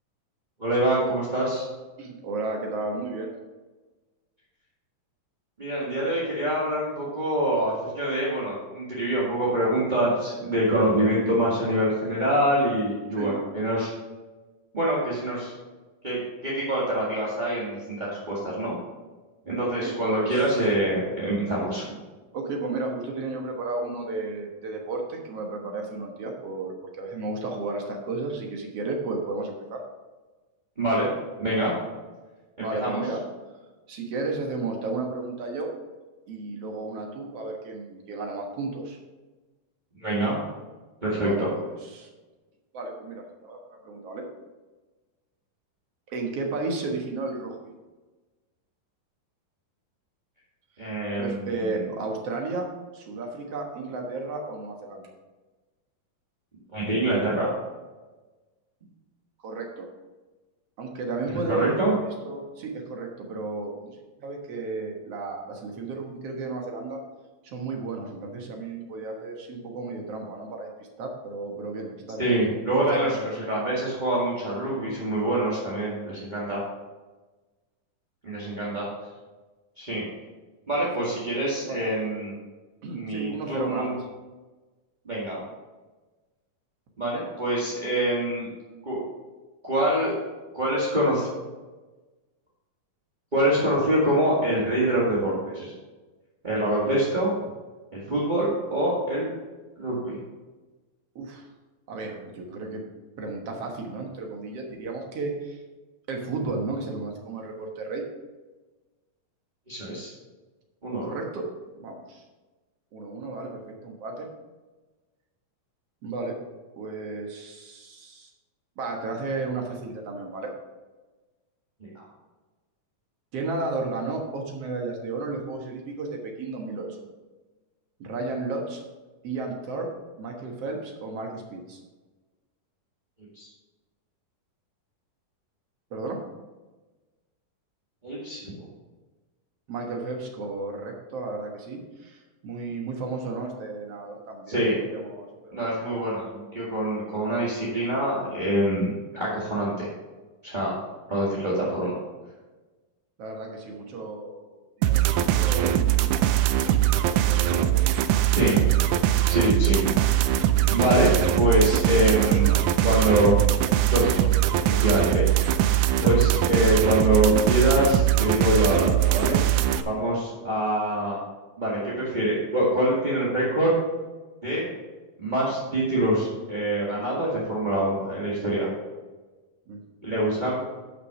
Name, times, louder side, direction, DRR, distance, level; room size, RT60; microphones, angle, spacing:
voice 1, 0.6-1.6 5.6-13.9 14.7-15.5 16.0-18.7 19.4-21.9 30.8-31.1 31.4-31.7 32.6-33.0 39.9-40.4 41.0-41.5 50.8-51.8 56.7-57.5 61.3-61.9 72.2-76.6 78.2-78.9 79.8-80.1 80.7-82.3 82.9-84.0 85.0-85.4 87.0-88.5 88.8-89.1 89.6-90.1 90.5-91.3 93.3-95.7 96.4-97.4 97.9-99.3 99.8-100.2 109.7-110.1 110.8-111.2 121.8-122.0 133.3-133.5 138.0-138.5 144.5-144.8 145.5-149.9 150.4-150.8 151.1-152.0 158.3-158.7 159.3-160.0 160.7-162.5 162.8-163.5 163.9-164.3 164.6-165.2 166.0-169.4 169.8-171.2 171.6-173.7 174.4-174.7 175.2-178.7 180.0-180.6, right 1 dB, 20° right, -7 dB, 1.2 m, -25 dB
voice 2, 2.0-3.3 13.2-13.4 19.6-20.5 22.3-29.8 32.6-33.2 33.9-35.7 36.3-39.0 41.2-42.1 42.7-44.3 46.1-47.7 51.2-52.7 52.9-55.1 59.4-59.9 60.8-67.0 67.4-72.3 72.7-73.3 74.9-75.0 80.8-81.3 81.6-81.8 82.8-84.0 98.2-98.3 101.2-101.5 101.9-102.8 103.2-105.6 106.1-108.0 111.1-111.5 111.7-112.2 112.9-114.3 116.0-116.4 116.8-118.3 118.8-120.5 123.3-127.0 128.0-128.8 129.2-129.9 130.2-131.8 135.9-136.2 139.7-146.0 153.2-157.8 160.0-160.1 162.1-162.6 170.1-170.2 179.7-179.8, right 3 dB, 55° right, 1 dB, 2.0 m, -33 dB
sound 1, 154.8-169.8, right 12 dB, 80° right, 1.8 m, -21 dB
11.5 x 5.9 x 4.9 m, 1.2 s
omnidirectional pair, 4.0 m